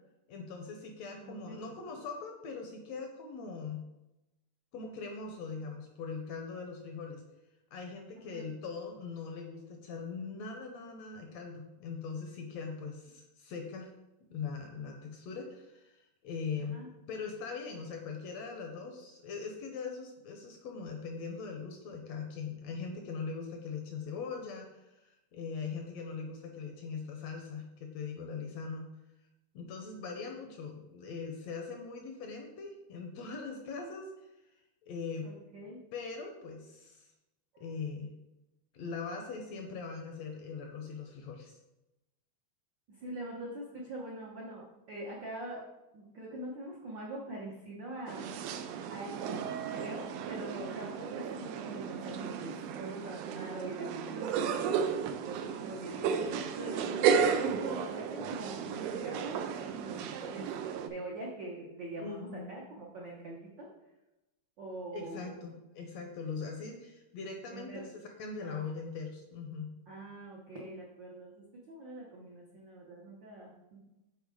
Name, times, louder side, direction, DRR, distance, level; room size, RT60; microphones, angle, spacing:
voice 1, 0.3-3.8 4.7-7.2 7.7-13.9 14.3-16.8 17.1-28.9 29.5-34.3 34.9-35.3 35.9-37.1 37.6-38.1 38.7-41.6 50.7-50.8 62.0-62.5 64.9-69.7, left 5 dB, 70° left, 3 dB, 1.7 m, -41 dB
voice 2, 1.2-1.6 8.2-8.5 16.6-16.9 35.2-35.8 37.5-37.7 42.9-45.6 45.9-48.3 48.9-49.5 49.7-54.8 55.2-63.7 64.6-65.4 67.5-67.9 68.4-68.7 69.9-73.9, right 1 dB, 70° right, -3 dB, 1.0 m, -43 dB
sound 1, 48.1-60.9, right 7 dB, 90° right, 1.4 m, -34 dB
7.1 x 4.2 x 4.8 m, 0.97 s
omnidirectional pair, 3.5 m